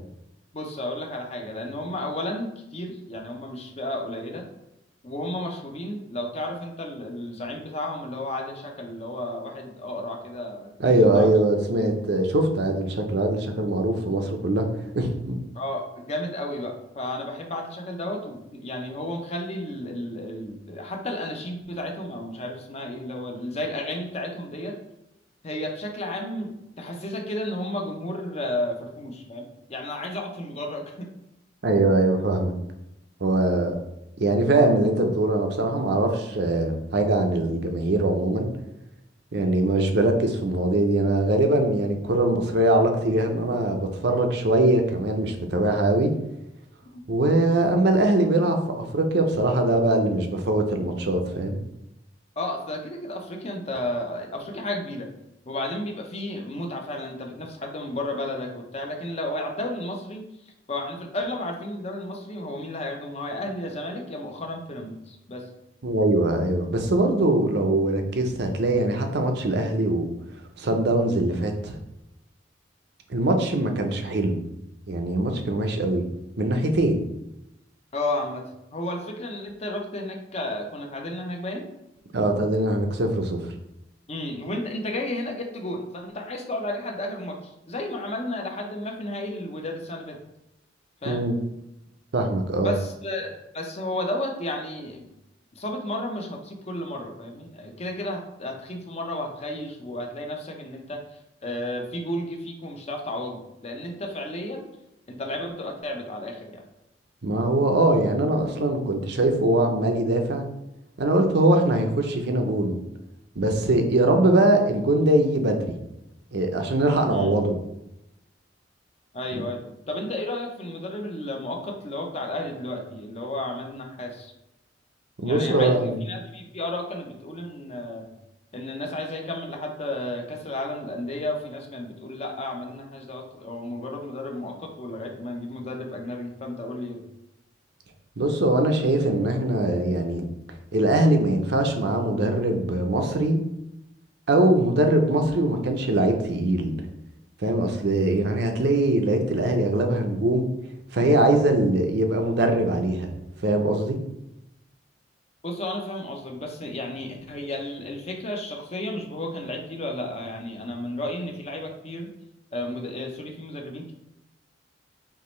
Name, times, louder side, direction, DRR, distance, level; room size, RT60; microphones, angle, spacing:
voice 1, 0.5-4.4 5.0-11.3 15.5-24.8 25.4-31.1 46.9-47.0 52.4-55.1 55.5-60.2 60.7-65.5 77.9-81.7 84.1-87.4 87.7-90.2 91.0-91.3 92.6-95.1 95.5-101.0 101.4-104.7 105.1-106.6 117.1-117.4 119.1-119.6 119.9-124.3 125.2-128.1 128.5-137.0 155.4-162.1 162.5-163.9, left 1 dB, 35° left, 2 dB, 0.7 m, -32 dB
voice 2, 10.8-14.7 14.9-15.4 31.6-32.5 33.2-33.7 34.2-38.5 39.3-46.1 47.1-51.6 65.8-70.1 70.6-71.8 73.1-74.4 74.9-76.0 76.4-77.0 82.1-83.4 91.1-91.3 92.1-92.7 107.2-110.4 111.0-112.8 113.4-115.7 116.3-117.6 119.3-119.4 125.2-126.0 138.2-140.2 140.7-143.4 144.3-146.7 147.4-150.4 150.9-153.1 153.4-154.0, right 1 dB, 65° right, 5 dB, 0.6 m, -22 dB
4.6 x 3.0 x 3.1 m, 0.88 s
head